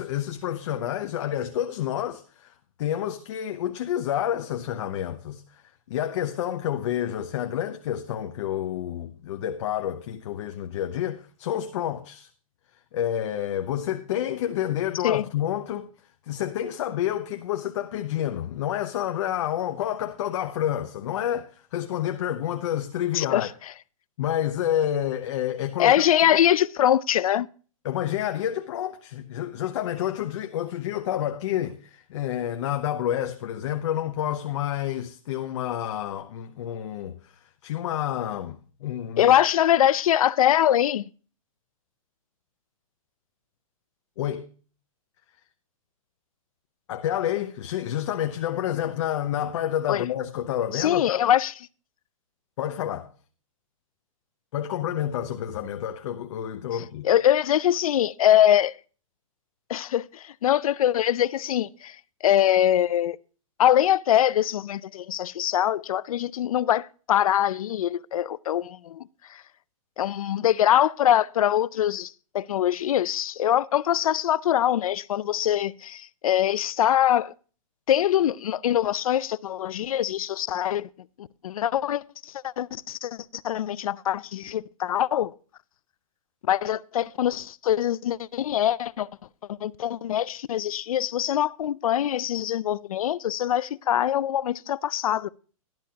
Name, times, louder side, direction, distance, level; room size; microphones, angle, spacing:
voice 1, 0.0-2.5 2.8-12.3 12.9-15.9 16.3-23.5 24.2-26.0 27.8-39.4 44.2-44.5 46.9-51.2 52.6-53.1 54.5-57.1, left 11 dB, 55° left, 0.8 m, -29 dB
voice 2, 23.1-23.5 25.8-27.5 39.2-41.0 49.9-50.1 50.7-51.5 57.0-58.7 59.7-62.0 62.2-63.2 63.6-69.0 69.3-69.4 70.0-77.3 77.9-80.9 81.2-85.3 86.5-89.1 89.5-95.3, left 11 dB, 90° left, 0.4 m, -23 dB
12.5 x 12.0 x 2.8 m
hypercardioid pair, 150°, 18 cm